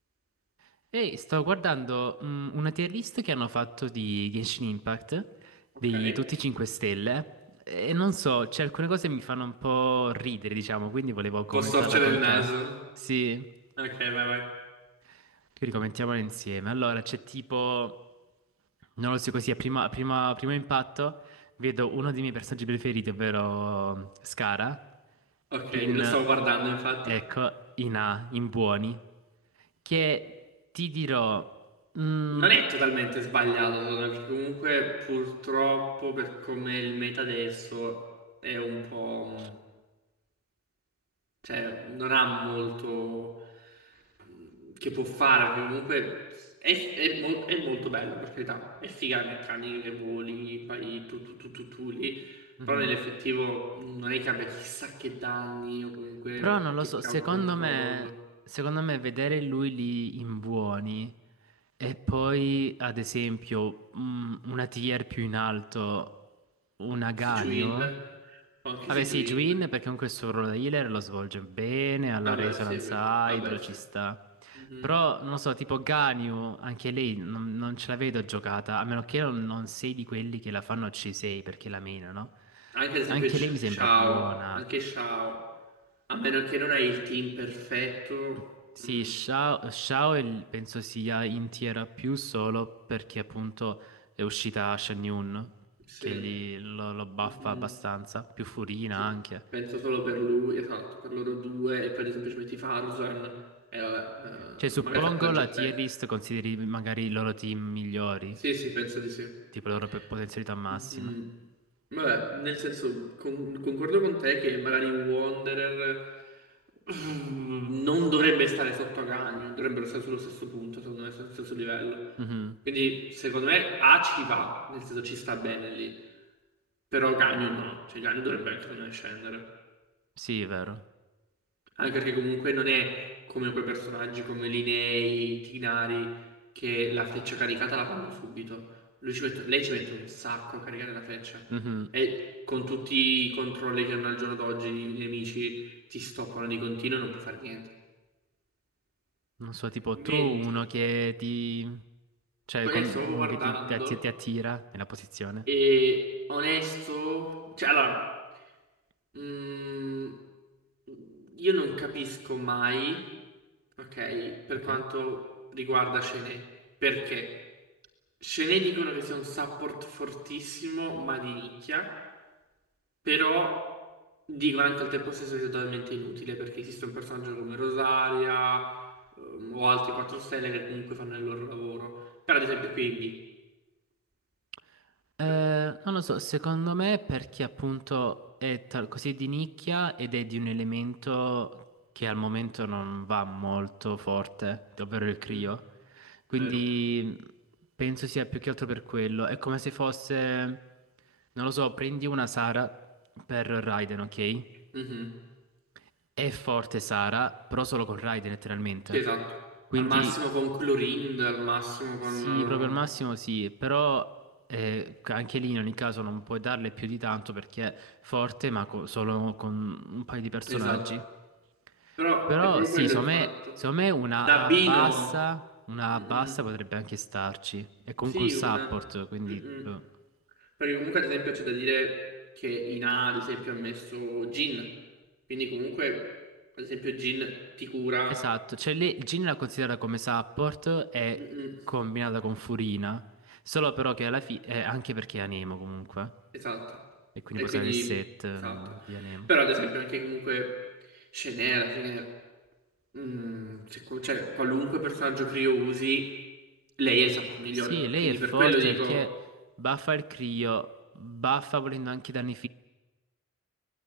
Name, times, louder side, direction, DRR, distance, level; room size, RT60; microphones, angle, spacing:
voice 1, 0.9-7.2 7.7-12.5 13.0-13.5 15.1-15.2 15.6-17.9 19.0-24.8 25.7-26.2 27.0-29.0 29.9-30.2 30.7-31.5 31.9-32.5 52.6-52.9 56.4-58.1 58.5-61.1 61.8-66.1 66.8-67.9 68.9-74.2 74.4-82.3 82.5-82.8 83.1-84.6 88.8-95.5 96.0-99.4 104.6-108.4 109.5-111.2 122.2-122.6 130.2-130.8 141.5-141.9 149.4-151.8 152.5-155.5 164.7-164.8 185.2-191.6 192.0-195.6 196.0-197.2 197.8-200.6 201.4-202.7 203.2-204.4 206.2-209.0 209.7-210.1 212.1-214.1 214.5-221.0 222.3-223.3 223.6-225.4 225.7-227.7 228.0-229.8 238.1-241.2 241.7-243.0 243.3-246.1 247.3-249.3 257.7-259.1 259.6-260.7 261.0-262.5, right 5 dB, 85° right, 15 dB, 0.8 m, -30 dB
voice 2, 11.5-12.7 13.8-14.5 25.5-27.0 32.3-38.0 38.4-39.5 41.4-43.3 44.3-46.1 46.4-56.5 57.0-58.1 67.2-67.9 68.3-69.5 72.2-73.0 73.3-73.6 74.5-74.9 82.7-84.2 84.5-85.4 86.1-88.4 88.8-89.1 95.9-96.3 97.2-97.7 99.0-99.1 99.5-103.3 103.7-105.7 108.4-109.3 110.7-111.2 111.9-116.0 116.9-122.0 122.6-125.9 126.9-129.4 131.8-136.1 136.5-138.6 139.0-141.4 141.9-142.1 142.5-145.5 145.9-147.6 149.9-150.4 152.6-154.0 155.5-156.0 156.3-158.0 159.1-160.1 160.9-163.0 163.8-165.2 165.5-166.4 166.8-167.3 168.2-171.9 173.0-173.5 174.3-178.7 179.2-181.9 182.3-183.1 195.3-195.4 196.3-196.5 204.7-205.1 208.9-209.2 209.7-212.7 220.5-220.8 222.0-223.3 224.3-225.1 225.9-226.3 228.1-228.7 229.3-229.6 230.6-231.9 232.4-234.7 235.3-236.0 236.6-238.2 241.2-241.5 246.3-246.6 247.4-247.9 248.4-250.5 250.9-252.1 252.9-256.1 256.8-257.7 258.0-259.0, right 3 dB, 50° right, -1 dB, 3.3 m, -29 dB
25.0 x 20.5 x 9.8 m, 1.2 s
head